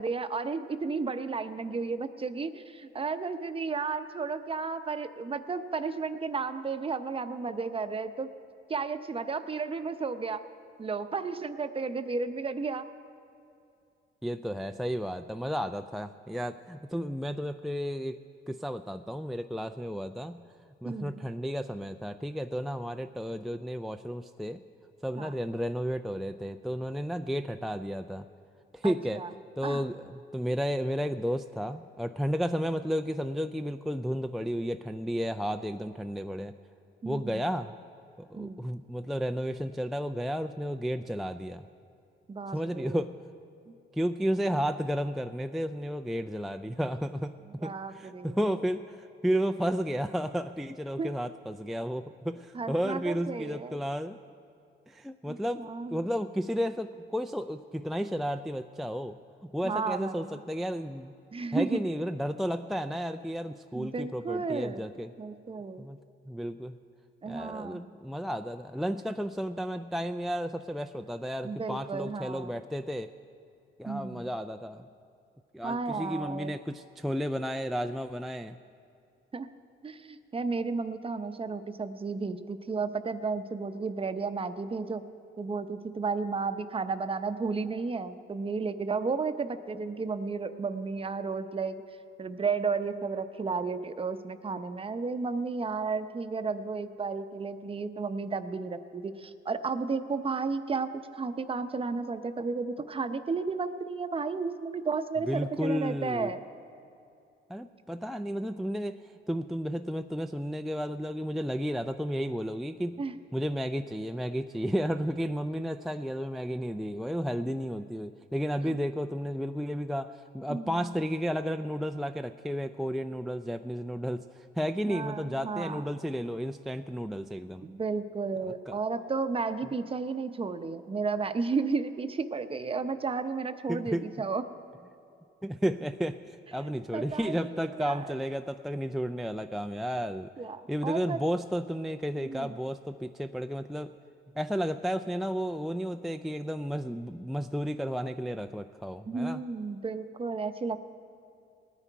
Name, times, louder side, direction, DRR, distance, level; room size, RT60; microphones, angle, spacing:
voice 1, 0.0-8.3 8.7-10.4 10.8-12.9 20.8-21.2 25.2-25.3 28.8-29.3 29.6-29.8 37.0-37.4 38.3-38.6 42.3-43.0 43.7-43.8 47.6-48.4 51.0-51.1 52.5-53.8 55.2-56.0 59.6-60.4 61.3-61.8 63.7-64.9 65.2-65.9 67.2-67.8 71.4-72.6 73.9-74.3 75.6-76.5 79.3-79.5 79.8-85.0 85.4-91.8 92.2-106.4 113.0-113.1 120.5-120.9 124.9-125.9 127.6-134.4 136.9-138.1 140.4-141.2 142.2-142.5 149.1-150.8, right 4 dB, 30° right, 10 dB, 0.7 m, -33 dB
voice 2, 14.2-18.2 18.5-20.4 20.8-24.6 25.0-28.3 28.7-29.2 29.6-36.5 37.0-37.7 38.2-41.6 42.5-43.1 43.9-54.2 54.9-55.6 55.9-59.2 59.5-61.1 61.5-65.1 65.8-66.0 66.3-66.8 67.3-73.1 73.8-74.8 75.5-78.6 105.3-106.3 107.5-113.0 113.3-127.7 128.7-128.8 133.7-134.1 135.4-140.3 140.7-143.9 144.4-149.4, equal, ahead, 8 dB, 0.3 m, -32 dB
19.0 x 9.9 x 4.6 m, 2.6 s
cardioid pair, 90°, 20 cm